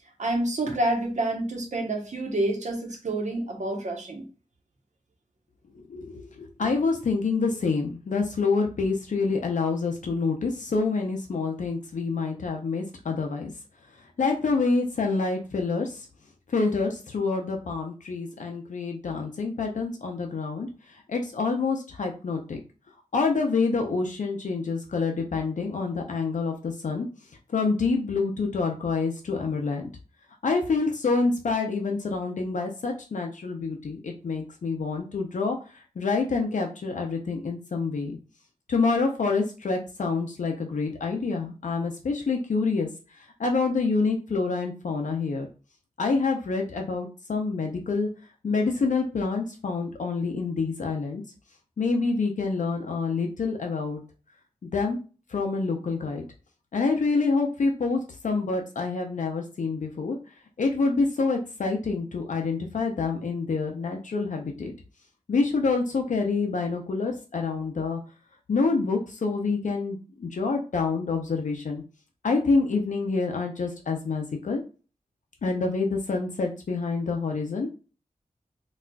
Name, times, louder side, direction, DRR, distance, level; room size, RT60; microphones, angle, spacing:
voice 1, 0.2-4.2, right 1 dB, 60° right, 2 dB, 0.9 m, -28 dB
voice 2, 5.7-13.5 14.0-16.1 16.5-22.6 23.1-27.1 27.5-29.9 30.4-38.2 38.7-45.5 46.0-48.1 48.4-51.2 51.8-54.0 54.6-55.0 55.3-56.2 56.7-60.2 60.6-64.7 65.3-68.0 68.5-71.8 72.2-74.6 75.4-77.7, left 4 dB, 65° left, 2 dB, 0.6 m, -27 dB
4.1 x 2.4 x 2.2 m, 0.34 s
wide cardioid pair, 115°, 14 cm